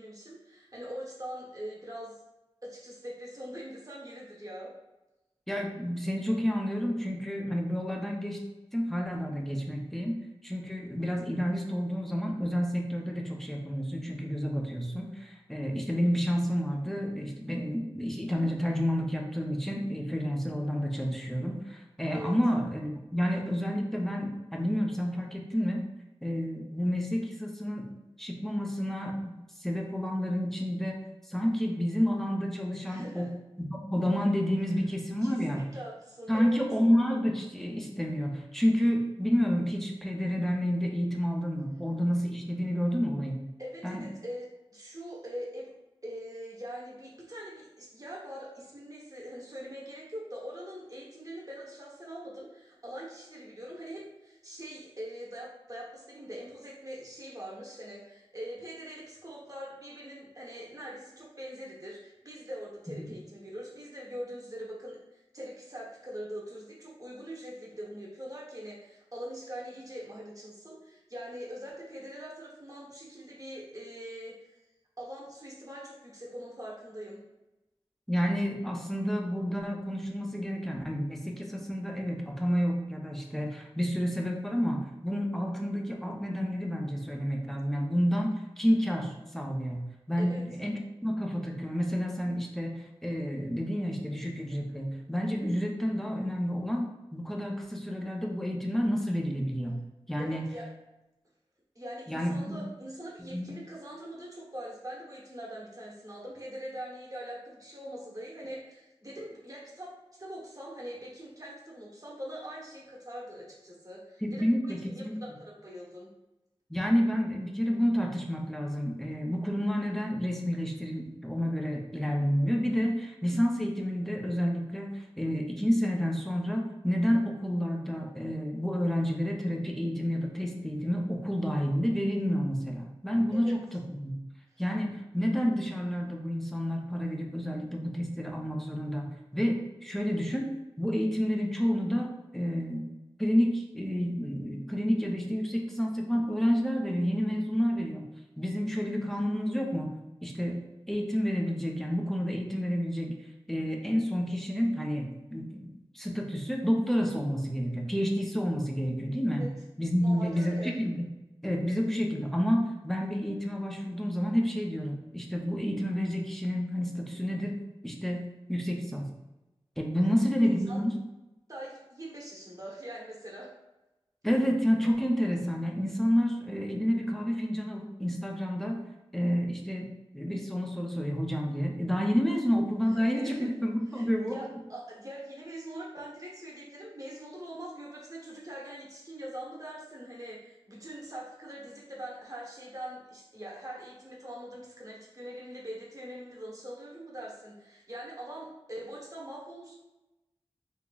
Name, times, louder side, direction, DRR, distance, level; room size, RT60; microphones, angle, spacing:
voice 1, 0.0-2.1 2.6-4.7 22.1-22.3 32.8-33.3 35.2-36.6 43.6-44.4 44.7-45.7 46.0-74.6 75.0-77.2 90.2-90.4 100.2-100.7 101.7-116.1 133.3-133.5 159.4-159.5 160.0-160.7 170.7-170.8 171.5-173.5 183.1-183.5 183.9-199.7, equal, 35° right, -4 dB, 1.1 m, -43 dB
voice 2, 5.5-8.4 8.7-25.8 26.2-27.9 28.2-31.0 31.3-35.7 36.3-43.4 43.8-44.0 63.1-63.2 78.1-99.8 100.1-100.5 102.1-102.6 103.2-103.5 114.2-115.2 116.7-134.2 134.6-139.1 139.3-140.5 140.8-148.1 148.4-149.9 150.2-153.2 153.5-159.5 159.8-161.0 161.4-169.1 169.8-170.9 174.2-178.8 179.1-184.4, equal, 5° left, 0 dB, 0.6 m, -30 dB
3.8 x 2.9 x 2.4 m, 0.98 s
wide cardioid pair, 50°, 10 cm